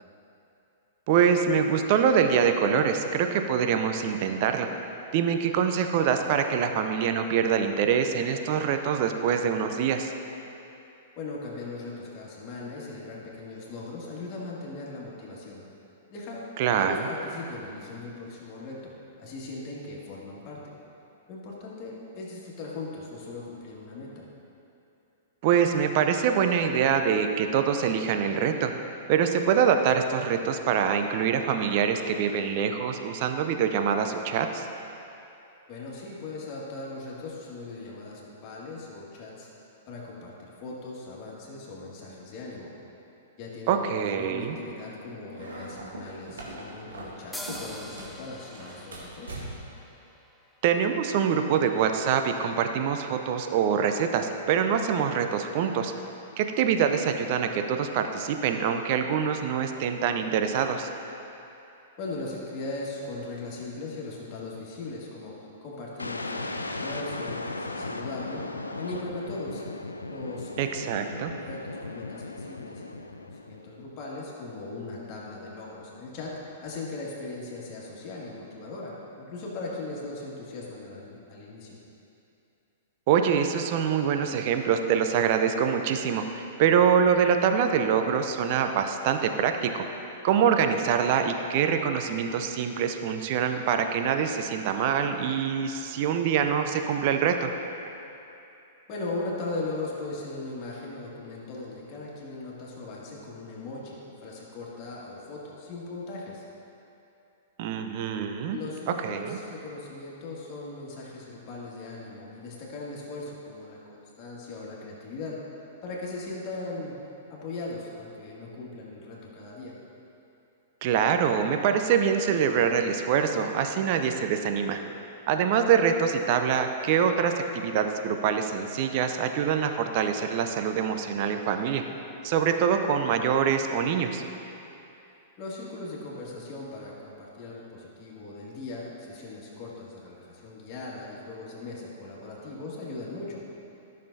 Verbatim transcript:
Pues me gustó lo del día de colores, creo que podríamos intentarlo. Dime qué consejo das para que la familia no pierda el interés en estos retos después de unos días. Bueno, cambiar los retos cada semana y celebrar pequeños logros ayuda a mantener la motivación. Deja que todos Claro. participen eligiendo el próximo reto, así sienten que forman parte. Lo importante es disfrutar juntos, no solo cumplir una meta. Pues me parece buena idea de que todos elijan el reto, pero ¿se puede adaptar estos retos para incluir a familiares que viven lejos usando videollamadas o chats? Bueno, sí, puedes adaptar los retos usando videollamadas grupales o chats para compartir fotos, avances o mensajes de ánimo. ¿Ya tienen Ok. probado alguna actividad como enviar señales en un grupo de chat que puedan usar para sumar estos retos? Tenemos un grupo de WhatsApp y compartimos fotos o recetas, pero no hacemos retos juntos. ¿Qué actividades ayudan a que todos participen, aunque algunos no estén tan interesados? Bueno, las actividades con reglas simples y resultados visibles, como compartir una foto del almuerzo o café saludable, animan a todos. Los Exacto. eh, retos con metas flexibles y reconocimientos grupales, como una tabla de logros en el chat, hacen que la experiencia sea social y motivadora, incluso para quienes no se entusiasman al, al inicio. Oye, esos son muy buenos ejemplos, te los agradezco muchísimo, pero lo de la tabla de logros suena bastante práctico. ¿Cómo organizarla y qué reconocimientos simples funcionan para que nadie se sienta mal y si un día no se cumple el reto? Bueno, una tabla de logros puede ser una imagen o documento donde cada quien anota su avance con un emoji, frase corta o foto, sin puntajes. Ujú, Los ok. mejores reconocimientos son mensajes grupales de ánimo y destacar el esfuerzo, como la constancia o la creatividad, para que se sientan apoyados, aunque no cumplan el reto cada día. Claro, me parece bien celebrar el esfuerzo, así nadie se desanima. Además de retos y tabla, ¿qué otras actividades grupales sencillas ayudan a fortalecer la salud emocional en familia, sobre todo con mayores o niños? Los círculos de conversación para compartir algo positivo del día, sesiones cortas de relajación guiada y juegos de mesa colaborativos ayudan mucho.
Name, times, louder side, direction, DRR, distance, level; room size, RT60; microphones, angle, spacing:
voice 1, 1.1-4.7 5.1-10.1 16.6-17.1 25.4-28.7 29.1-34.6 43.7-44.6 50.6-55.9 56.4-60.9 70.6-71.3 83.1-89.9 90.2-97.5 107.6-108.6 109.0-109.4 120.8-124.8 125.3-131.8 132.2-134.2, right 7 dB, 45° right, 6 dB, 0.6 m, -24 dB
voice 2, 11.2-15.6 16.1-16.5 16.8-18.9 19.2-20.7 21.3-24.3 35.7-39.5 39.9-42.7 43.4-49.4 62.0-68.4 68.8-69.6 70.1-70.5 71.4-76.3 76.6-78.9 79.2-81.8 98.9-106.4 108.5-115.4 115.8-117.0 117.3-119.7 135.4-143.4, left 3 dB, 40° left, -5 dB, 2.1 m, -39 dB
sound 1, 45.3-48.2 48.5-49.8, right 2 dB, 75° right, 1.7 m, -41 dB
sound 2, 47.3-50.9, left 1 dB, 5° left, 0.6 m, -44 dB
sound 3, 66.0-73.9, left 2 dB, 90° left, 0.4 m, -37 dB
13.5 x 6.5 x 2.8 m, 2.8 s
figure-of-eight pair, 105°, 0 cm